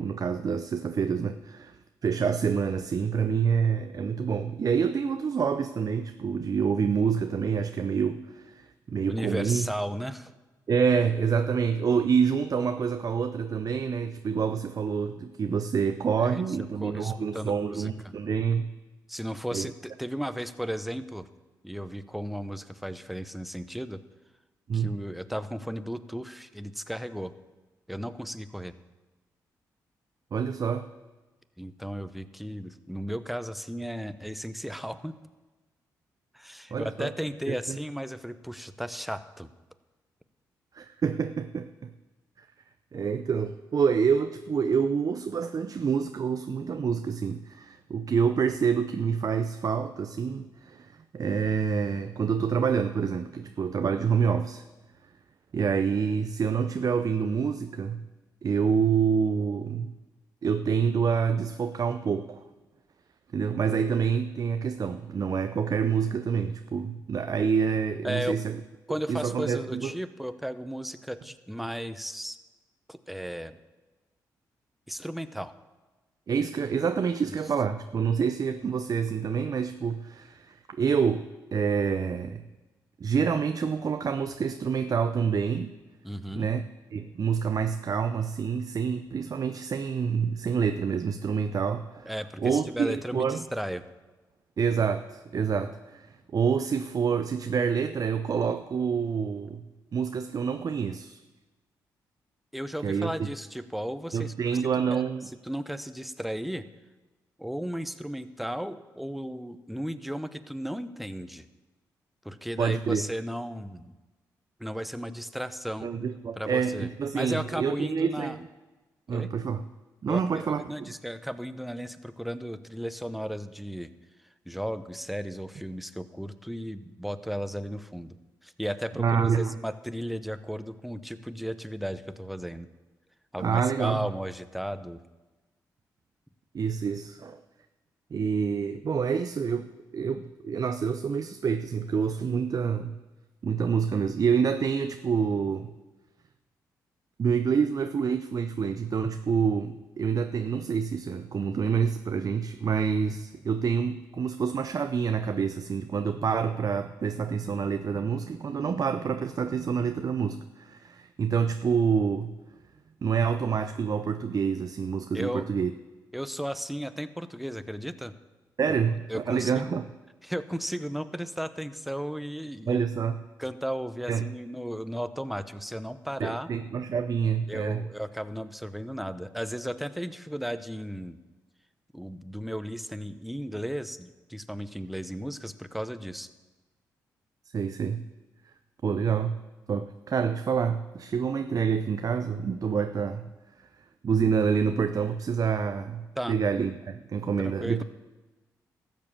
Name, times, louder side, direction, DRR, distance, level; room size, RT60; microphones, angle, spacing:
voice 1, 0.0-1.7 2.0-9.7 10.7-18.7 19.5-19.7 24.7-24.9 30.3-30.9 36.7-37.1 37.5-37.8 40.7-41.7 42.9-54.6 55.5-58.0 58.4-59.9 60.4-62.4 63.3-68.6 69.1-69.9 76.3-82.4 83.0-85.7 86.3-86.6 86.9-92.1 92.4-93.4 94.6-99.6 99.9-101.2 102.8-103.1 104.1-105.3 112.6-113.0 115.8-118.4 119.1-119.6 120.0-120.9 129.0-129.6 133.4-134.1 136.5-137.4 138.1-143.0 143.4-145.7 147.2-162.3 163.0-165.7 168.6-169.9 172.7-173.2 174.1-174.3 176.2-177.8 187.5-188.0 188.8-189.4 189.7-193.3 194.0-197.8, right 6 dB, 50° right, 9 dB, 0.6 m, -27 dB
voice 2, 9.1-10.3 16.2-16.4 16.8-17.9 19.1-21.3 21.6-24.0 24.7-27.3 27.9-28.7 31.6-35.1 36.3-39.5 68.0-68.4 68.9-72.4 72.9-73.6 74.9-75.5 86.0-86.5 92.0-93.8 102.5-104.3 104.9-106.6 107.4-111.4 112.2-113.9 114.6-115.9 116.4-116.9 117.1-118.4 119.1-119.3 120.1-123.9 124.5-128.2 128.4-132.7 133.3-135.0 165.1-165.5 166.1-168.1 169.1-169.8 170.2-172.8 173.4-176.5 177.5-181.2 181.9-186.3 196.1-196.4 197.4-197.8, equal, ahead, 11 dB, 0.9 m, -35 dB
13.5 x 7.3 x 7.2 m, 1.2 s
supercardioid pair, 55°, 8 cm